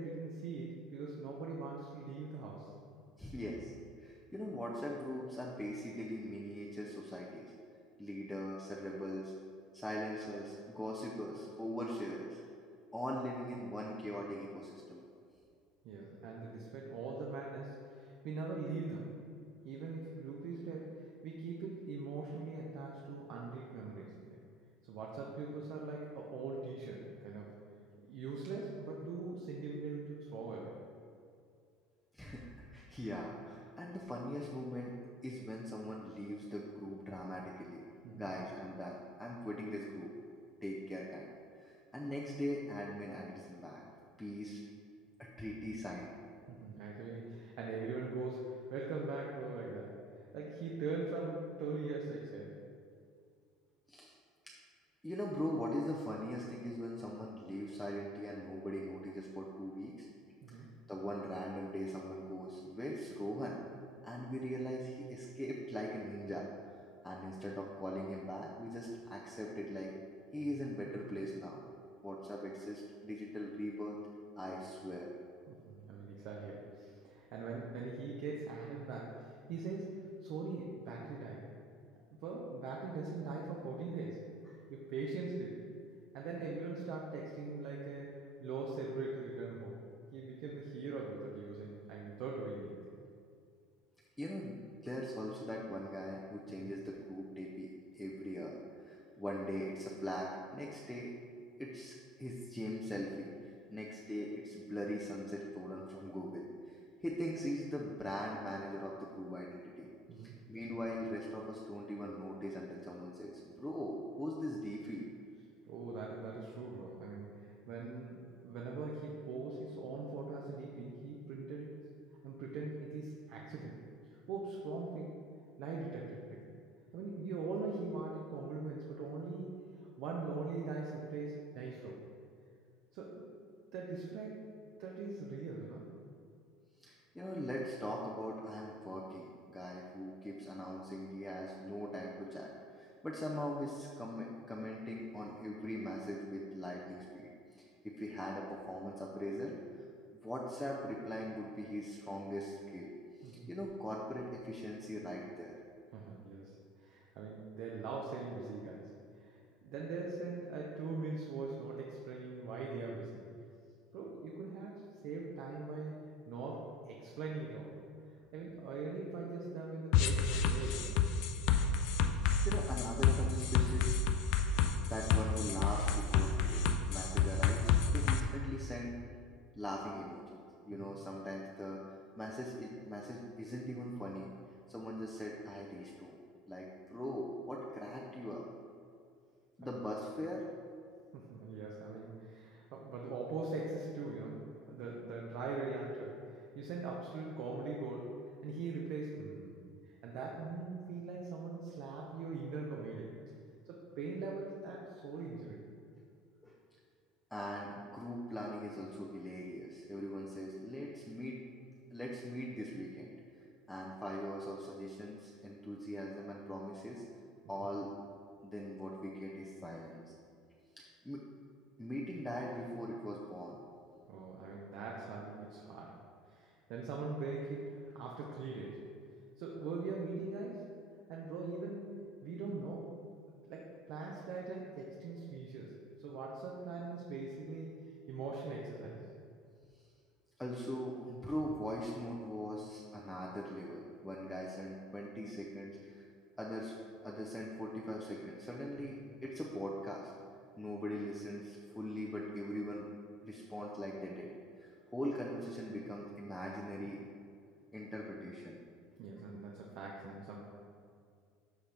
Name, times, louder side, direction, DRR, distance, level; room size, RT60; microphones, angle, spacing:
voice 1, 0.0-2.7 15.8-19.1 19.6-24.4 24.9-27.6 28.1-30.7 38.0-38.3 46.5-50.0 50.3-52.5 60.4-60.7 75.5-81.5 82.2-84.2 84.7-85.6 86.1-88.1 88.4-89.8 90.1-92.8 96.6-96.8 110.1-110.4 115.7-121.7 122.2-123.8 124.0-125.2 125.6-126.5 126.9-129.7 130.0-132.0 132.9-133.3 133.7-134.4 134.8-135.9 153.2-153.5 155.9-163.3 163.9-166.0 166.3-167.8 168.3-171.0 180.7-181.0 191.1-203.1 203.6-205.6 217.5-217.7 224.1-226.0 226.3-228.9 229.4-230.8 231.1-231.9 232.2-232.9 233.4-237.7 238.1-239.0 248.9-249.0 256.8-256.9 259.0-260.4, right 3 dB, 65° right, -2 dB, 0.9 m, -42 dB
voice 2, 3.2-3.7 4.0-7.5 8.0-9.3 9.7-12.4 12.9-15.0 32.1-34.9 35.2-37.8 38.1-40.1 40.6-41.3 41.6-43.8 44.2-44.6 45.4-46.1 53.9-54.1 55.0-60.1 60.5-63.6 64.0-66.4 67.0-69.9 70.3-71.6 72.0-74.0 74.4-75.1 94.2-98.5 98.8-101.1 101.6-109.9 110.2-115.0 136.8-149.9 150.2-152.9 153.2-155.5 172.1-174.0 174.8-179.0 179.6-180.2 180.7-184.3 184.7-186.2 186.5-188.4 189.6-190.5 206.4-206.5 207.3-211.4 211.9-213.1 213.7-217.0 217.5-217.9 218.4-220.0 220.8-221.2 221.8-223.6 239.7-239.8 240.4-246.1 246.4-250.1 250.6-252.9 253.2-254.3 254.6-257.0 257.7-258.6, equal, 5° left, -3 dB, 0.7 m, -42 dB
sound 1, 169.9-178.2, left 6 dB, 70° left, 0.5 m, -30 dB
12.5 x 4.4 x 3.5 m, 2.3 s
cardioid pair, 140°, 0 cm